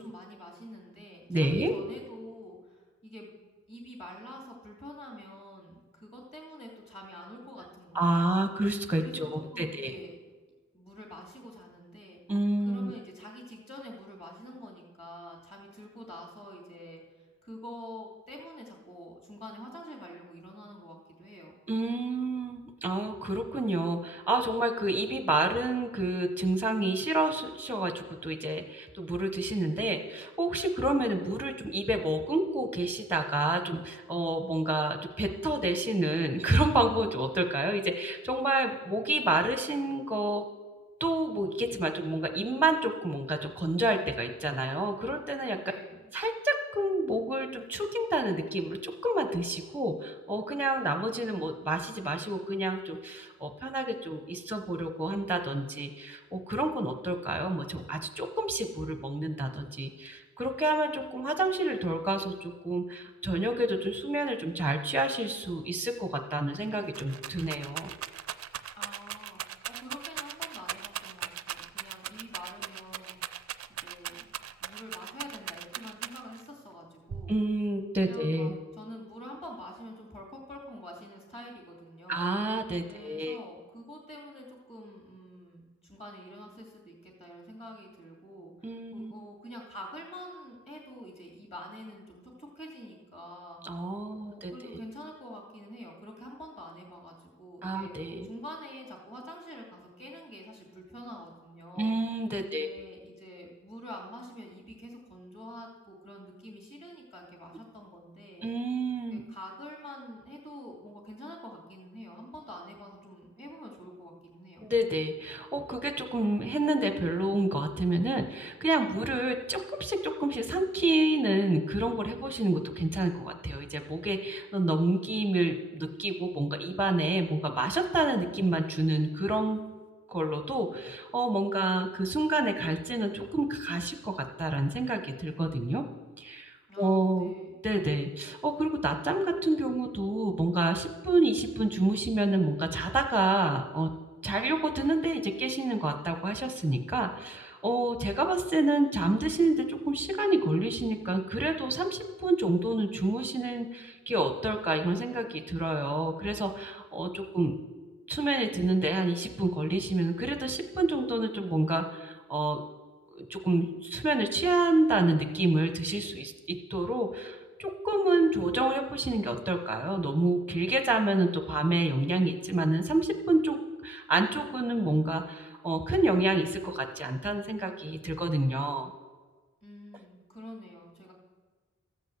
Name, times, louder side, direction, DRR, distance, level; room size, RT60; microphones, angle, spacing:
voice 1, 0.0-3.3 3.7-8.5 9.0-10.2 10.7-12.2 12.6-21.5 45.5-46.1 68.7-73.1 73.8-74.3 74.6-77.4 78.0-82.3 82.8-93.8 94.1-102.0 102.5-108.5 109.1-114.6 136.7-137.6 179.6-181.1, equal, 30° left, -1 dB, 2.7 m, -46 dB
voice 2, 1.3-1.7 7.9-9.9 12.3-12.9 21.7-40.5 41.0-45.6 46.1-67.9 77.3-78.6 82.1-83.4 88.6-89.1 93.6-94.8 97.6-98.3 101.8-102.7 108.4-109.3 114.6-129.6 130.1-135.9 136.2-137.3 137.6-143.9 144.2-157.6 158.1-162.6 163.1-178.9, right 2 dB, 10° right, 6 dB, 0.7 m, -29 dB
Rattle, 66.2-66.3 66.5-76.5 77.1-77.7, right 10 dB, 80° right, 0.4 m, -39 dB
13.5 x 5.4 x 7.8 m, 1.4 s
head